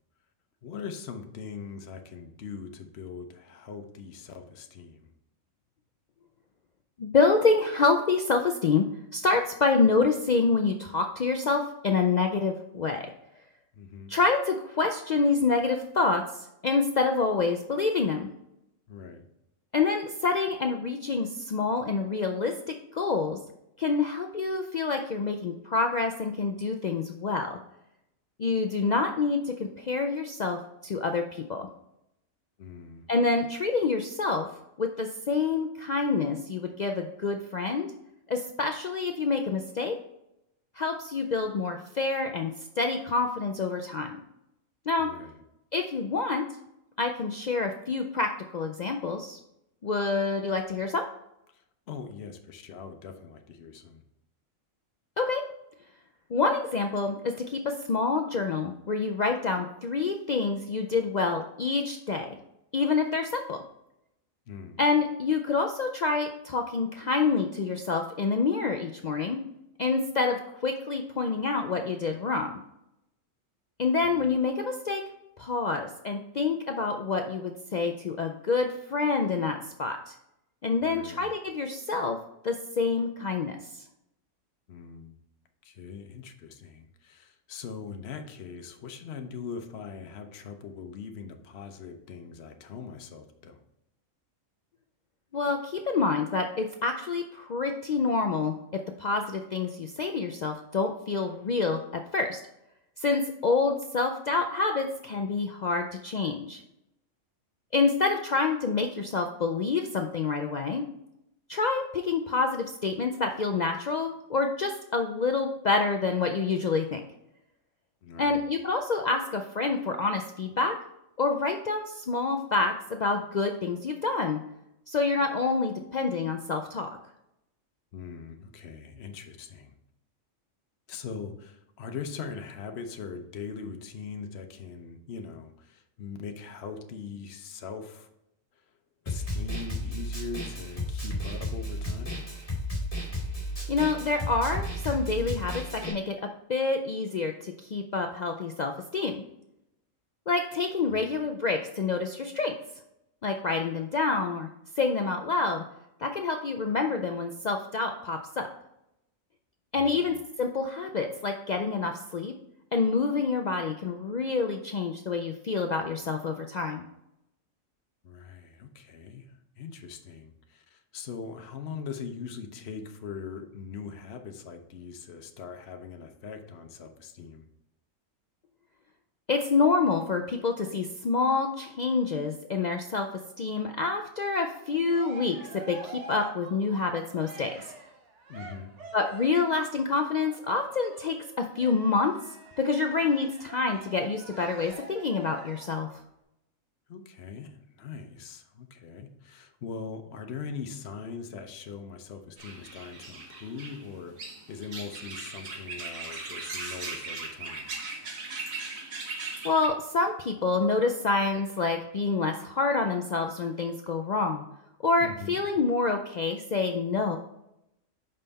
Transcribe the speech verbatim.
What are some things I can do to build healthy self esteem? Building healthy self esteem starts by noticing when you talk to yourself in a negative way. Hmm. Trying to question these negative thoughts instead of always believing them. Right. And then setting and reaching small and realistic goals can help you feel like you're making progress and can do things well. You do not need to compare yourself to other people. Mm. And then treating yourself with the same kindness you would give a good friend, especially if you make a mistake, helps you build more fair and steady confidence over time. Now, Right. if you want, I can share a few practical examples. Would you like to hear some? Oh, yes, for sure. I would definitely like to hear some. Okay. One example is to keep a small journal where you write down three things you did well each day, even if they're simple. Mm. And you could also try talking kindly to yourself in the mirror each morning instead of quickly pointing out what you did wrong. And then when you make a mistake, pause and think about what you would say to a good friend in that spot. And then try Right. to give yourself the same kindness. Mm. Okay, interesting. So, in that case, what should I do if I have trouble believing the positive things I tell myself, though? Well, keep in mind that it's actually pretty normal if the positive things you say to yourself don't feel real at first, since old self doubt habits can be hard to change. Instead of trying to make yourself believe something right away, try picking positive statements that feel natural or just a little better than what you usually think. Right. And you can also ask a friend for honest feedback or write down small facts about good things you've done. So you're not only depending on self talk. Mm, okay, interesting. So, are there certain habits or daily routines that can, you know, make healthy self esteem easier to keep up over time? You know, there are some daily habits that can make it a bit easier to keep up healthy self esteem, like taking regular breaks to notice your strengths, like writing them down or saying them out loud. That can help you remember them when self doubt pops up. And even Mm, simple habits like getting enough sleep and moving your body can really change the way you feel about yourself over time. right. Okay. Interesting. So, how long does it usually take for new habits like these to start having an effect on self-esteem? It's normal for people to see small changes in their self esteem after a few weeks if they keep up with new habits most days. Hmm. But real lasting confidence often takes a few months because your brain needs time to get used to better ways of thinking about yourself. Okay. Nice. Okay. Well, are there any signs that show my self-esteem is starting to improve, or is it mostly something I'll just notice over time? Well, some people notice signs like being less hard on themselves when things go wrong, or Hmm. feeling more okay saying no.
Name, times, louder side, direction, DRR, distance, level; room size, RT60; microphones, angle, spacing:
voice 1, 0.6-5.1 13.7-14.1 18.9-19.3 32.6-33.0 45.0-45.4 51.5-54.0 64.5-64.8 74.0-74.3 80.8-81.3 84.7-85.2 85.6-93.6 118.0-118.5 127.9-129.7 130.9-138.1 139.0-142.2 150.9-151.2 159.8-160.2 168.0-177.4 188.3-188.7 196.9-207.7 215.0-215.4, left 6 dB, 55° left, 5 dB, 0.9 m, -41 dB
voice 2, 7.0-13.1 14.1-18.3 19.7-23.4 23.8-27.6 28.4-31.7 33.1-34.5 34.8-37.9 38.3-40.0 40.8-42.5 42.8-44.1 44.9-45.1 45.7-46.4 47.0-49.4 49.8-51.0 55.2-55.4 56.3-62.4 62.7-63.6 64.8-69.4 69.8-72.5 73.8-75.0 75.4-80.1 80.6-82.2 82.4-83.8 95.3-98.6 99.0-102.4 103.0-106.6 107.7-110.8 111.5-117.0 118.2-120.7 121.2-124.4 124.9-126.9 143.7-146.2 146.5-149.2 150.3-152.5 153.2-154.5 154.8-155.6 156.0-158.5 159.7-162.3 162.7-166.8 179.3-183.1 183.4-187.5 188.9-192.1 192.6-195.9 209.4-214.4 214.8-217.2, left 4 dB, 75° left, 4 dB, 0.4 m, -27 dB
Snare drum, 139.1-145.9, left 1 dB, 25° left, 1.9 m, -33 dB
Cheering, 184.5-189.5 190.2-195.8, right 3 dB, 65° right, 1.2 m, -46 dB
sound 1, 202.4-209.7, right 3 dB, 85° right, 1.7 m, -38 dB
5.6 x 5.3 x 4.0 m, 0.84 s
omnidirectional pair, 1.4 m